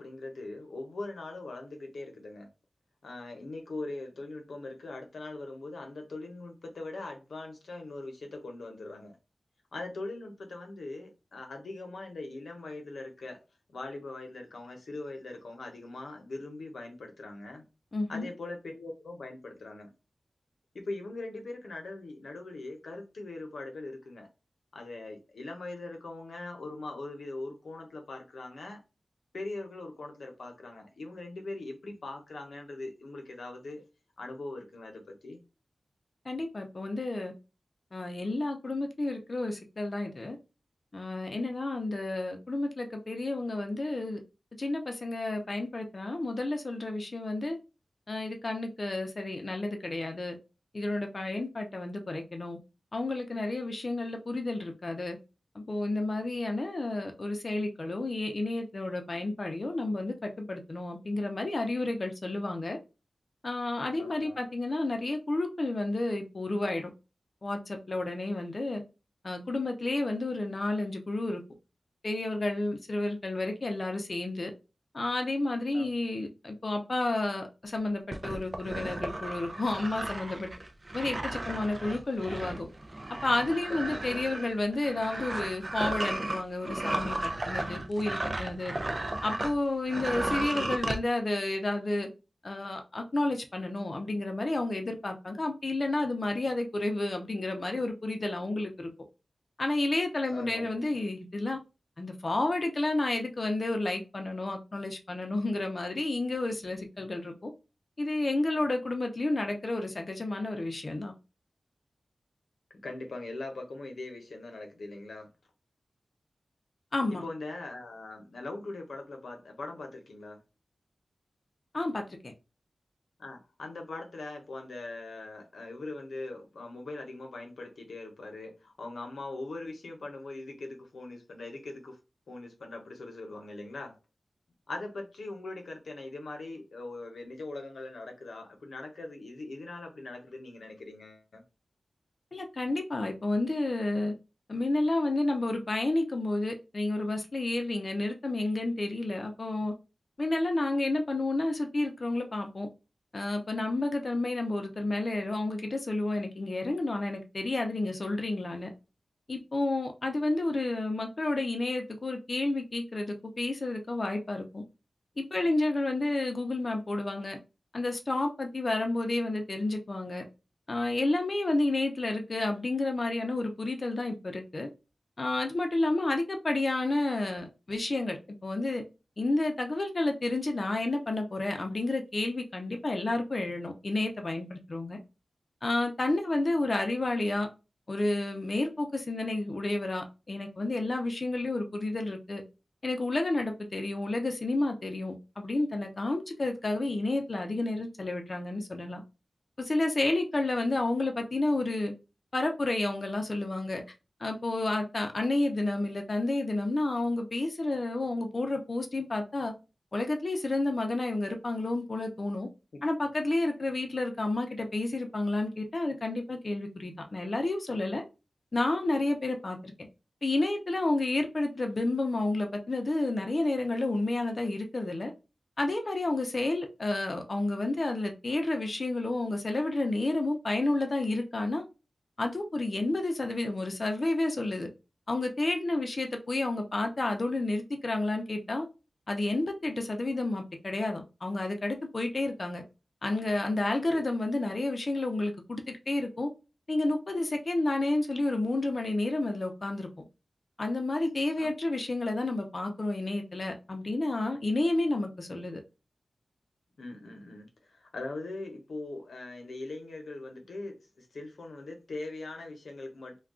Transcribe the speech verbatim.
அப்படிங்கிறது ஒவ்வொரு நாளும் வளர்ந்துகிட்டே இருக்குதுங்க. ஆ இன்னைக்கு ஒரு தொழில்நுட்பம் இருக்கு. அடுத்த நாள் வரும்போது அந்த தொழில்நுட்பத்த விட அட்வான்ஸ்டா இன்னொரு விஷயத்த கொண்டு வந்துருவாங்க. அந்த தொழில்நுட்பத்த வந்து அ அதிகமா இந்த இளம் வயதுல இருக்க, வாலிப வயதுல இருக்கவங்க, சிறு வயதுல இருக்கவங்க அதிகமா விரும்பி பயன்படுத்துறாங்க. ம்ஹ்ம். அதேபோல பெரியவர்களும் பயன்படுத்துறாங்க. இப்ப இவங்க ரெண்டு பேருக்கு நடுவி நடுவுலயே கருத்து வேறுபாடுகள் இருக்குங்க. அத இளம் வயதுல இருக்கவங்க ஒரு மா ஒரு வித ஒரு கோணத்துல பார்க்குறாங்க. பெரியவர்கள் ஒரு கோணத்துல பார்க்குறாங்க. இவங்க ரெண்டு பேரும் எப்படி பார்க்குறாங்கன்றது உங்களுக்கு ஏதாவது அனுபவம் இருக்குங்களா இத பத்தி? கண்டிப்பா. இப்போ வந்து அ எல்லா குடும்பத்திலயும் இருக்கிற ஒரு சிக்கல் தான் இது. அ என்னன்னா, அந்த குடும்பத்தில இருக்க பெரியவங்க வந்து சின்ன பசங்க பயன்படுத்தினா, முதல்ல சொல்ற விஷயம் வந்து, அ இது கண்ணுக்கு சரி நல்லது கிடையாது. இதனோட பயன்பாட்ட வந்து குறைக்கணும். அவங்களுக்கு நெறைய விஷயங்கள்ல புரிதல் இருக்காது. அப்போ இந்த மாதிரியான ஒரு செயலிகளோ, இ இணையத்தோட பயன்பாடையோ நம்ம வந்து கட்டுப்படுத்தணும் அப்படிங்கிற மாரி அறிவுரைகள் சொல்லுவாங்க. ஆ அதே மாரி ஆமாங்க. பார்த்தீங்கன்னா, நெறைய குழுக்கள் வந்து இப்போ உருவாயிடும். WhatsAppல உடனே வந்து அ குடும்பத்திலேயே வந்து ஒரு நாலு, அஞ்சு குழு இருக்கும். பெரியவர்கள், சிறுவர்கள் வரைக்கும் எல்லாரும் சேர்ந்து. அ அதே மாதிரி ஆ. இப்போ அப்பா சம்மந்தப்பட்ட ஒரு உறவினர்கள் குழு இருக்கும். அம்மா சம்மந்தப்பட்ட இந்த மாரி எக்கச்சக்கமான குழுக்கள் உருவாகும். அப்ப அதிலயும் வந்து பெரியவர்கள் வந்து ஏதாவது ஒரு ஃபார்வர்ட் அனுப்புவாங்க. ஒரு சாமி பத்தினது, கோயில் பத்தினது. அப்போ இந்த சிறியவர்கள் வந்து அது ஏதாவது அ அக்னாலெட்ஜ் பண்ணணும் அப்படிங்கிற மாரி அவங்க எதிர்பார்ப்பாங்க. அப்படி இல்லன்னா அது மரியாதை குறைவு அப்படிங்கிற மாரி ஒரு புரிதல் அவங்களுக்கு இருக்கும். ஆனா இளைய தலைமுறையினர் ஆமாங்க. வந்து இதெல்லாம் அந்த ஃபார்வர்டுக்கெல்லாம் நான் எதுக்கு வந்து ஒரு லைக் பண்ணணும், அக்னாலெட்ஜ் பண்ணணுங்கிற மாதிரி இங்க ஒரு சில சிக்கல்கள் இருக்கும். இது எங்களோட குடும்பத்திலயும் நடக்கிற ஒரு சகஜமான ஒரு விஷயம் தான். கண்டிப்பாங்க. எல்லா பக்கமும் இதே விஷயம் தான் நடக்குது இல்லைங்களா? ஆமா. இப்போ இந்த அ லவ் டுடே படத்துல பாத் படம் பார்த்திருக்கீங்களா? ஆ பார்த்துருக்கேன். ஆ அந்த படத்துல இப்போ அந்த அ இவரு வந்து அ மொபைல் அதிகமா பயன்படுத்திட்டே இருப்பாரு. அவங்க அம்மா ஒவ்வொரு விஷயம் பண்ணும்போது, "இதுக்கு எதுக்கு ஃபோன் யூஸ் பண்ற? இதுக்கு எதுக்கு ஃபோன் யூஸ் பண்ற?" அப்படி சொல்லி சொல்லுவாங்க இல்லைங்களா? அத பற்றி உங்களுடைய கருத்து என்ன? இது மாரி ஒ நிஜ உலகங்கள்ல நடக்குதா? அப்படி நடக்குது எது எதனால அப்படி நடக்குதுன்னு நீங்க நினைக்கிறீங்க? இல்ல கண்டிப்பா. இப்போ வந்து முன்னெல்லாம் வந்து நம்ம ஒரு பயணிக்கும்போது, நீங்க ஒரு பஸ்ல ஏறுறீங்க, நிறுத்தம் எங்கன்னு தெரியல. அப்போ முன்னெல்லாம் நாங்க என்ன பண்ணுவோம்னா, சுத்தி இருக்கிறவங்கள பார்ப்போம். அ இப்ப நம்பகத்தன்மை நம்ம ஒருத்தர் மேல ஏறும். அவங்க கிட்ட சொல்லுவோம், "எனக்கு இங்க இறங்கணும். ஆனா எனக்கு தெரியாது. நீங்க சொல்றீங்களான்னு?" இப்போ அது வந்து ஒரு மக்களோட இணையத்துக்கும், ஒரு கேள்வி கேட்கறதுக்கோ, பேசுறதுக்கோ வாய்ப்பா இருக்கும். இப்ப இளைஞர்கள் வந்து Google மேப் போடுவாங்க. அந்த ஸ்டாப் பத்தி வரும்போதே வந்து தெரிஞ்சுக்குவாங்க. ஆ எல்லாமே வந்து இணையத்துல இருக்கு அப்படிங்கிற மாரியான ஒரு புரிதல் தான் இப்ப இருக்கு. ஆ அது மட்டும் இல்லாம அதிகப்படியான விஷயங்கள். இப்போ வந்து இந்த தகவல்கள தெரிஞ்சு நான் என்ன பண்ண போறேன்? அப்படிங்கிற கேள்வி கண்டிப்பா எல்லாருக்கும் எழணும். இணையத்த பயன்படுத்துறவங்க. ஆ தன்ன வந்து ஒரு அறிவாளியா, ஒரு மேற்போக்கு சிந்தனை உடையவரா, எனக்கு வந்து எல்லா விஷயங்கள்லயும் ஒரு புரிதல் இருக்கு. எனக்கு உலக நடப்பு தெரியும், உலக சினிமா தெரியும் அப்படின்னு தன்னை காமிச்சுக்கிறதுக்காகவே இணையத்துல அதிக நேரம் செலவிடுறாங்கன்னு சொல்லலாம். இப்போ சில செயலிகள்ல வந்து அவங்கள பத்தின ஒரு பரப்புரை அவங்கலாம் சொல்லுவாங்க. அப்போ அ அன்னையர் தினம், இல்ல தந்தையர் தினம்னா அவங்க பேசுற அவங்க போடுற போஸ்ட்டையும் பார்த்தா, உலகத்திலேயே சிறந்த மகனா இவங்க இருப்பாங்களோன்னு போல தோணும். ஆனா பக்கத்திலேயே இருக்கிற வீட்ல இருக்க அம்மா கிட்ட பேசியிருப்பாங்களான்னு கேட்டா, அது கண்டிப்பா கேள்விக்குறி தான். நான் எல்லாரையும் சொல்லல. நான் நெறைய பேர பார்த்துருக்கேன். இப்ப இணையத்தில அவங்க ஏற்படுத்துற பிம்பம் அவங்கள பத்தினது நெறைய நேரங்கள்ல உண்மையானதா இருக்கிறதில்ல. அதே மாரி அவங்க செயல் அ அவங்க வந்து அதில தேடுற விஷயங்களும், அவங்க செலவிடுற நேரமும் பயனுள்ளதா இருக்கான்னா, அதுவும் ஒரு எண்பது சதவீதம் ஒரு சர்வேவே சொல்லுது. அவங்க தேடின விஷயத்த போய் அவங்க பார்த்து அதோட நிறுத்திக்கிறாங்களான்னு கேட்டா, அது எண்பத்தி எட்டு சதவீதம் அப்படி கிடையாதாம். அவங்க அதுக்கு அடுத்து போயிட்டே இருக்காங்க. அங்க அந்த ஆல்கரிதம் வந்து நெறைய விஷயங்கள உங்களுக்கு குடுத்துக்கிட்டே இருக்கும். நீங்க முப்பது செகண்ட் தானேன்னு சொல்லி ஒரு மூன்று மணி நேரம் அதில உட்கார்ந்திருப்போம். அந்த மாரி தேவையற்ற விஷயங்கள தான் நம்ம பார்க்குறோம் இணையத்தில, அப்டின்னா இணையமே நமக்கு சொல்லுது. ம், ம், ம். அதாவது இப்போ அ இந்த இளைஞர்கள் வந்துட்டு ஸ் செல்ஃபோன் வந்து தேவையான விஷயங்களுக்கு மட்டும்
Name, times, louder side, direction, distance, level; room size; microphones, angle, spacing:
voice 1, 0.0-2.5 3.0-9.2 9.7-13.4 13.7-17.6 18.1-19.9 20.7-24.3 24.7-28.8 29.3-33.8 34.2-35.4 64.0-64.4 75.7-75.9 83.7-83.9 100.3-100.8 112.8-115.3 117.2-120.4 123.2-132.0 132.3-134.0 134.7-141.4 243.9-244.1 251.4-251.5 256.8-263.2, left 2 dB, 85° left, 0.8 m, -41 dB
voice 2, 17.9-18.3 36.3-37.3 37.9-40.4 40.9-44.2 44.6-47.6 48.1-50.4 50.7-52.6 52.9-55.2 55.5-62.8 63.4-66.9 67.4-68.8 69.2-71.4 72.0-74.5 74.9-80.5 80.9-82.7 83.2-88.7 89.2-92.1 92.4-98.9 99.6-101.6 102.0-107.5 108.0-111.1 116.9-117.2 121.7-122.3 142.3-144.1 144.5-149.7 150.2-152.7 153.1-158.7 159.3-164.6 165.2-167.4 167.7-170.2 170.7-174.7 175.2-178.8 179.2-185.0 185.6-187.5 187.9-192.4 192.8-199.0 199.6-201.9 202.3-203.8 204.2-209.5 209.9-212.5 212.8-218.0 218.5-219.9 220.2-225.1 225.6-231.6 232.2-234.7 235.1-238.7 239.1-242.6 243.0-246.3 246.7-249.9 250.6-255.6, left 2 dB, 50° left, 0.5 m, -31 dB
sound 1, 78.1-89.6 89.9-91.0, right 2 dB, 40° right, 0.4 m, -34 dB
2.3 x 2.2 x 3.6 m
wide cardioid pair, 60°, 0 cm